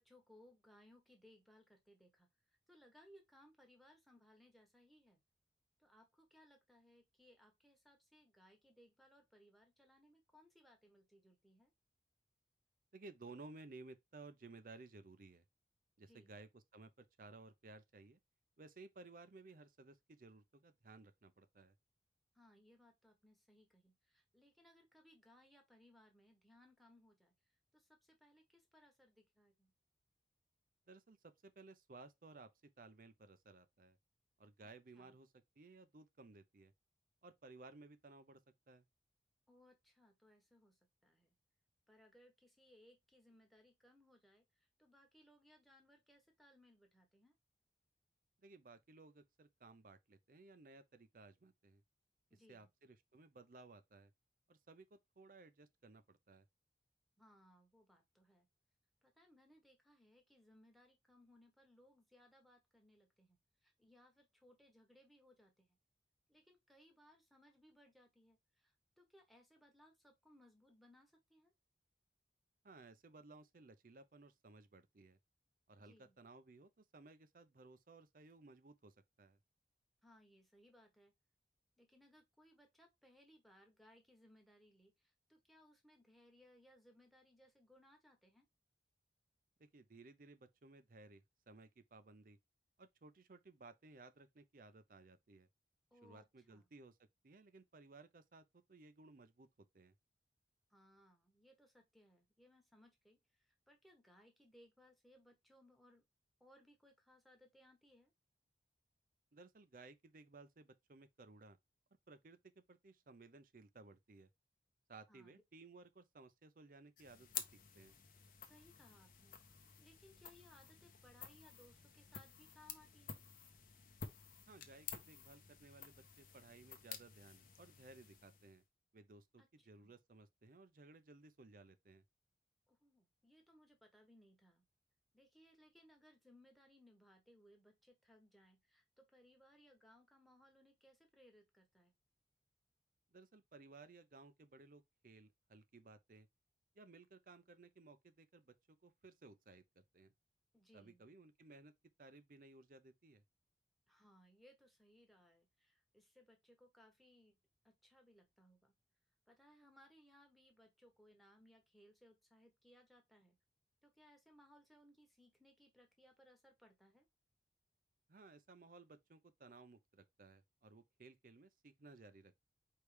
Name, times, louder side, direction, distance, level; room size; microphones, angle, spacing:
voice 1, 0.0-5.2 5.8-11.7 16.1-16.4 22.3-27.3 27.7-29.7 34.6-34.7 35.0-35.2 39.5-41.3 41.9-47.3 52.3-52.7 57.2-58.5 59.0-65.8 66.3-71.5 75.8-76.2 80.0-81.1 81.8-88.5 95.9-96.7 100.7-106.0 106.4-108.1 115.1-115.4 118.4-119.4 119.8-123.2 129.4-129.9 132.7-134.6 135.1-141.9 150.5-151.0 153.9-157.4 157.6-158.7 159.3-163.4 163.8-167.1, left 1 dB, ahead, 1.2 m, -67 dB
voice 2, 12.9-15.4 16.0-18.2 18.6-21.7 30.9-32.5 32.8-34.0 34.4-36.7 37.2-38.4 38.7-38.9 48.4-51.8 52.5-54.1 54.5-56.4 72.6-75.2 75.7-79.4 89.6-92.4 92.8-95.5 96.0-97.0 97.2-99.5 99.7-99.9 109.3-111.6 112.1-114.3 114.9-117.5 117.7-117.9 124.5-128.6 128.9-132.0 143.1-146.3 146.8-150.1 150.7-151.7 152.0-153.2 168.1-172.3, right 3 dB, 50° right, 0.6 m, -59 dB
sound 1, 117.0-128.6, left 8 dB, 50° left, 0.7 m, -52 dB
4.8 x 3.2 x 3.2 m
head